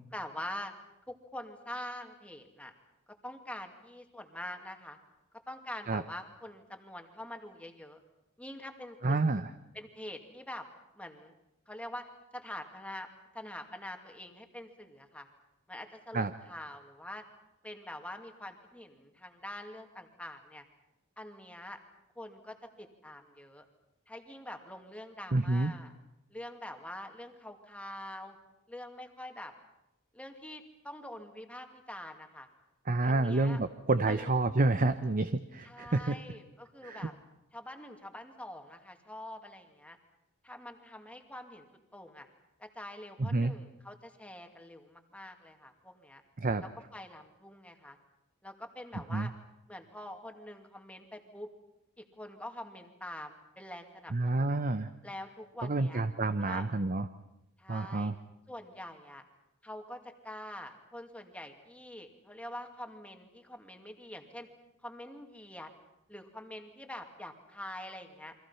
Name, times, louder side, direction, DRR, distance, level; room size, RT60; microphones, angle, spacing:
voice 1, 0.1-0.7 1.1-2.7 3.1-5.0 5.5-8.0 8.4-9.4 9.7-10.6 10.9-11.3 11.7-12.1 12.3-13.1 13.3-15.3 15.7-17.2 17.6-20.6 21.2-21.8 22.2-23.6 24.1-25.9 26.3-28.4 28.7-29.5 30.1-32.5 33.0-33.6 34.1-34.3 35.6-37.1 37.5-40.0 40.4-41.6 41.9-42.3 42.6-46.2 46.6-48.0 48.4-49.3 49.7-51.5 52.0-54.6 55.0-56.0 56.4-56.7 57.6-58.1 58.5-59.2 59.6-64.5 64.8-65.7 66.1-68.4, left 1 dB, 5° left, 4 dB, 2.4 m, -45 dB
voice 2, 9.0-9.5 16.1-16.3 25.3-25.7 32.9-36.2 36.8-37.1 43.2-43.5 46.4-46.6 49.1-49.3 54.1-54.9 55.6-57.1 57.7-58.1, right 2 dB, 40° right, 10 dB, 0.8 m, -29 dB
29.5 x 24.5 x 5.7 m, 0.85 s
head